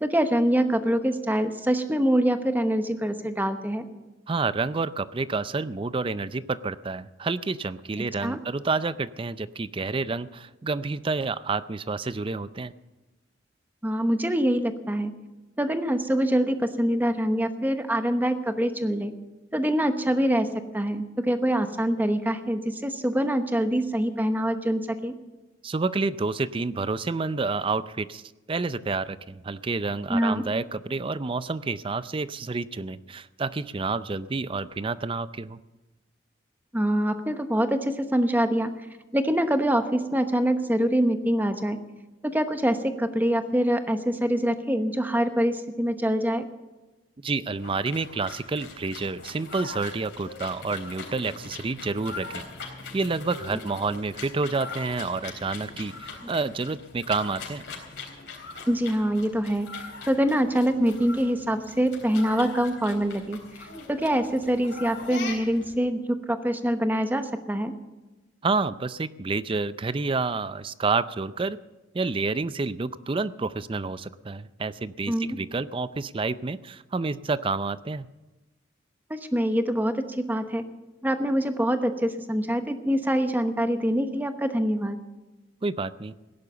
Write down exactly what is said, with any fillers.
तो क्या रंग या कपड़ों के स्टाइल सच में मूड या फिर एनर्जी पर असर डालते हैं? हाँ, रंग और कपड़े का असर मूड और एनर्जी पर पड़ता है। हल्के चमकीले अच्छा। रंग तरोताजा करते हैं, जबकि गहरे रंग गंभीरता या आत्मविश्वास से जुड़े होते हैं। हाँ, मुझे भी यही लगता है। तो अगर ना सुबह जल्दी पसंदीदा रंग या फिर आरामदायक कपड़े चुन ले, तो दिन ना अच्छा भी रह सकता है। तो क्या कोई आसान तरीका है जिससे सुबह ना जल्दी सही पहनावा चुन सके? सुबह के लिए दो से तीन भरोसेमंद अ, आउटफिट्स पहले से तैयार रखें। हल्के रंग, हाँ। आरामदायक कपड़े और मौसम के हिसाब से एक्सेसरीज चुनें, ताकि चुनाव जल्दी और बिना तनाव के हो। हाँ, आपने तो बहुत अच्छे से समझा दिया। लेकिन ना कभी ऑफिस में अचानक ज़रूरी मीटिंग आ जाए, तो क्या कुछ ऐसे कपड़े या फिर एक्सेसरीज रखें जो हर परिस्थिति में चल जाए? जी, अलमारी में क्लासिकल ब्लेजर, सिंपल शर्ट या कुर्ता और न्यूट्रल एक्सेसरीज जरूर रखें। ये लगभग हर माहौल में फिट हो जाते हैं और अचानक की अ, ज़रूरत में काम आते हैं। जी हाँ, ये तो है। तो अगर ना अचानक मीटिंग के हिसाब से पहनावा कम फॉर्मल लगे, तो क्या एक्सेसरीज़ या फिर लेयरिंग से लुक प्रोफेशनल बनाया जा सकता है? हाँ, बस एक ब्लेजर, घड़ी या स्कार्फ जोड़कर या लेयरिंग से लुक तुरंत प्रोफेशनल हो सकता है। ऐसे बेसिक हुँ, विकल्प ऑफिस लाइफ में हमेशा काम आते हैं। सच में ये तो बहुत अच्छी बात है और आपने मुझे बहुत अच्छे से समझाया, तो इतनी सारी जानकारी देने के लिए आपका धन्यवाद। कोई बात नहीं।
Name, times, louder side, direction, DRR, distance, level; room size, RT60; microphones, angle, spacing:
voice 1, 0.0-3.8 8.0-8.4 13.8-15.1 15.6-19.1 19.5-20.5 20.7-25.1 30.1-30.5 36.7-38.7 39.1-41.8 42.2-46.5 58.7-59.7 60.1-67.7 75.1-75.4 79.1-80.6 81.0-85.0, equal, 10° right, 8 dB, 1.0 m, -25 dB
voice 2, 4.3-12.7 25.6-28.2 28.5-35.6 47.2-52.4 52.9-57.6 68.4-71.6 71.9-78.1 85.6-86.1, right 3 dB, 25° right, 15 dB, 0.4 m, -29 dB
sound 1, 47.6-65.7, left 4 dB, 65° left, 3.8 m, -41 dB
16.5 x 11.0 x 6.9 m, 1.1 s
head